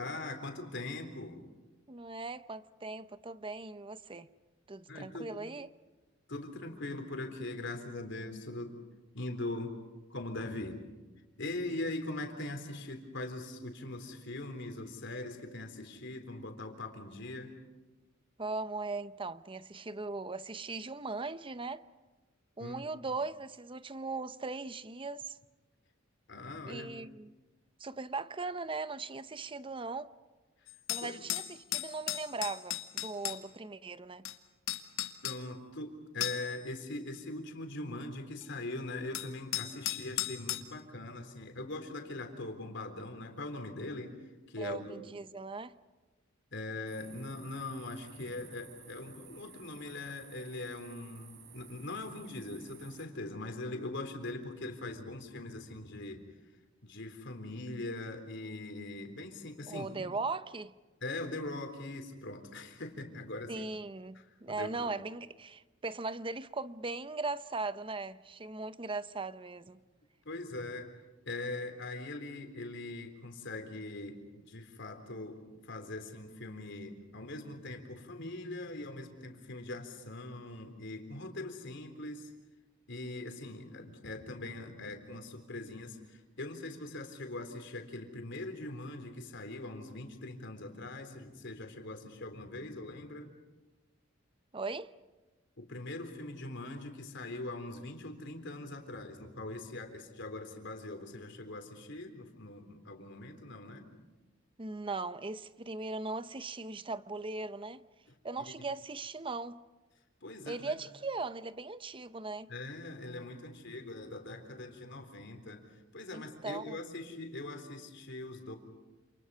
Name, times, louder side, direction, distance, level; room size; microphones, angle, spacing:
voice 1, 0.0-1.4 4.9-5.3 6.3-8.8 9.1-9.8 10.1-10.8 11.4-17.5 22.6-23.1 26.3-26.9 30.6-30.7 31.0-31.2 35.2-45.0 46.5-56.2 56.8-60.1 61.0-63.6 64.5-64.9 70.3-70.9 71.3-82.3 82.9-93.3 95.6-103.9 110.2-110.7 112.5-118.6, left 2 dB, 60° left, 3.8 m, -41 dB
voice 2, 1.9-4.3 4.7-5.7 18.4-21.8 22.6-25.4 26.7-27.3 27.8-30.1 30.9-34.3 44.6-45.8 59.7-60.7 63.5-69.8 94.5-94.9 104.6-107.8 108.2-109.6 110.5-112.5 116.1-116.8, right 3 dB, 25° right, 0.7 m, -39 dB
sound 1, 30.7-33.4 34.2-34.3 34.7-35.4 36.2-36.6 37.1-37.2 38.4-38.5 39.1-40.6, left 13 dB, 90° left, 1.7 m, -36 dB
sound 2, 46.9-53.1, right 6 dB, 60° right, 3.7 m, -55 dB
28.5 x 28.5 x 5.6 m
head